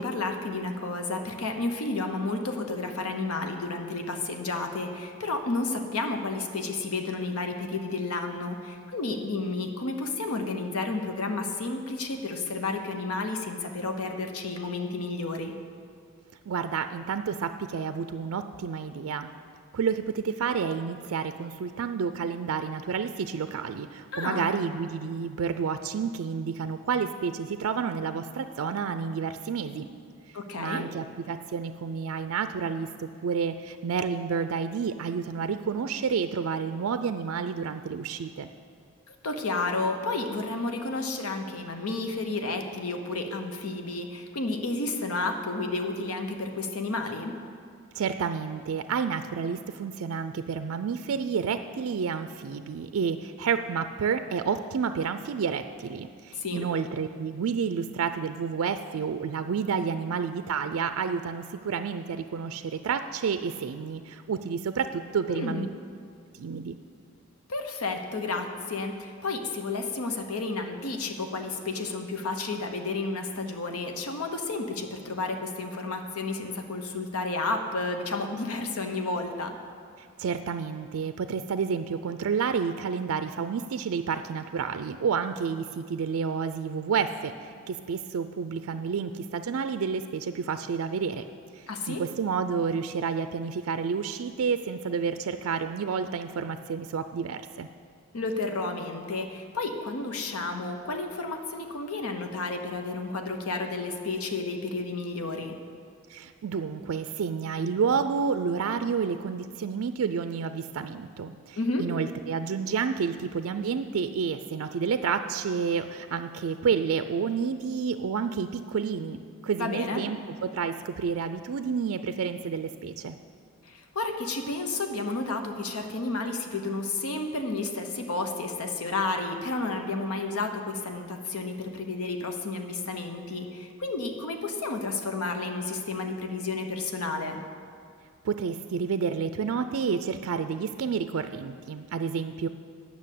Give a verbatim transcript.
parlarti di una cosa, perché mio figlio ama molto fotografare animali durante le passeggiate, però non sappiamo quali specie si vedono nei vari periodi dell'anno. Quindi dimmi, come possiamo organizzare un programma semplice per osservare più animali senza però perderci i momenti migliori? Guarda, intanto sappi che hai avuto un'ottima idea. Quello che potete fare è iniziare consultando calendari naturalistici locali o Ah, magari guidi di birdwatching che indicano quali specie si trovano nella vostra zona nei diversi mesi. ok. Ma anche applicazioni come iNaturalist oppure Merlin Bird I D aiutano a riconoscere e trovare nuovi animali durante le uscite. Tutto chiaro, poi vorremmo riconoscere anche i mammiferi, rettili oppure anfibi, quindi esistono app o guide utili anche per questi animali? Certamente, iNaturalist funziona anche per mammiferi, rettili e anfibi e HeartMapper è ottima per anfibi e rettili. Sì. Inoltre, le guide illustrate del W W F o la guida agli animali d'Italia aiutano sicuramente a riconoscere tracce e segni, utili soprattutto per i Mm. mammiferi timidi. Perfetto, grazie. Poi se volessimo sapere in anticipo quali specie sono più facili da vedere in una stagione, c'è un modo semplice per trovare queste informazioni senza consultare app, eh, diciamo diverse ogni volta. Certamente, potreste ad esempio controllare i calendari faunistici dei parchi naturali o anche i siti delle oasi W W F, che spesso pubblicano elenchi stagionali delle specie più facili da vedere. Ah In sì? questo modo riuscirai a pianificare le uscite senza dover cercare ogni volta informazioni su app diverse. Lo terrò a mente. Poi quando usciamo, quali informazioni conviene annotare per avere un quadro chiaro delle specie e dei periodi migliori? Dunque, segna il luogo, l'orario e le condizioni meteo di ogni avvistamento. Mhm. Inoltre, aggiungi anche il tipo di ambiente e, se noti delle tracce, anche quelle o nidi o anche i piccolini. Così Va nel bene? tempo potrai scoprire abitudini e preferenze delle specie. Ora che ci penso, abbiamo notato che certi animali si vedono sempre negli stessi posti e stessi orari, però non abbiamo mai usato queste annotazioni per prevedere i prossimi avvistamenti. Quindi, come possiamo trasformarle in un sistema di previsione personale? Potresti rivedere le tue note e cercare degli schemi ricorrenti, ad esempio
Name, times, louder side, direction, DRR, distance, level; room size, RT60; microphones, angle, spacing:
voice 1, 0.0-15.5 24.1-24.5 30.3-30.9 39.1-47.4 56.3-56.7 65.3-65.7 67.5-79.6 91.7-92.0 98.1-105.6 111.6-111.9 119.6-120.1 123.6-137.4, left 3 dB, 85° left, 5 dB, 0.9 m, -31 dB
voice 2, 16.5-19.3 19.7-29.9 30.3-38.5 47.9-65.7 66.3-66.8 80.0-91.2 91.5-97.7 106.1-123.2 138.2-142.5, right 6 dB, 75° right, 10 dB, 0.4 m, -30 dB
9.7 x 6.1 x 8.3 m, 2.3 s
head